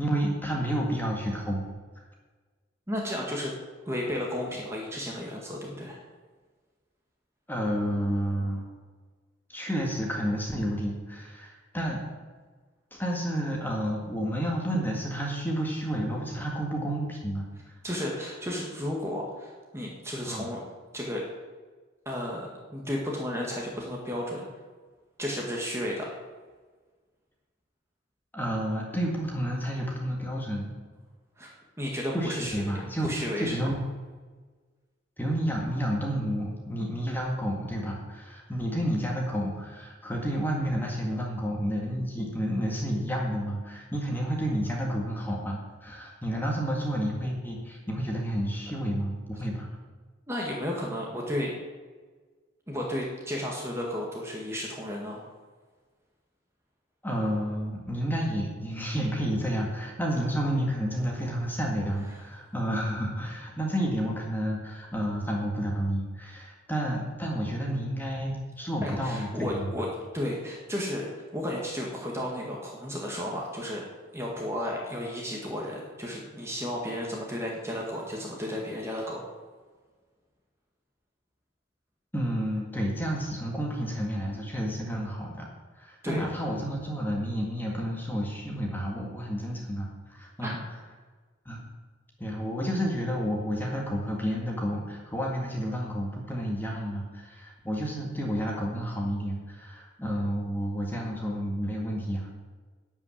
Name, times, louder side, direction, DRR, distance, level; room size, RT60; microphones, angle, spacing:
voice 1, 0.0-1.7 7.5-8.7 9.5-12.0 12.9-17.5 20.2-20.4 28.3-30.8 32.1-33.8 35.2-49.7 57.0-69.7 82.1-85.5 85.8-90.6 91.5-91.6 92.2-102.3, equal, 10° left, -1 dB, 1.8 m, -30 dB
voice 2, 2.9-3.5 3.9-6.0 17.8-20.6 20.9-21.2 22.0-24.5 25.2-26.1 31.4-31.5 31.8-32.6 33.0-33.7 50.3-51.5 52.7-55.3 68.8-69.9 70.1-73.8 74.1-79.2 86.0-86.2 90.4-90.6, left 1 dB, 15° right, -2 dB, 1.6 m, -33 dB
11.5 x 5.6 x 8.5 m, 1.4 s
head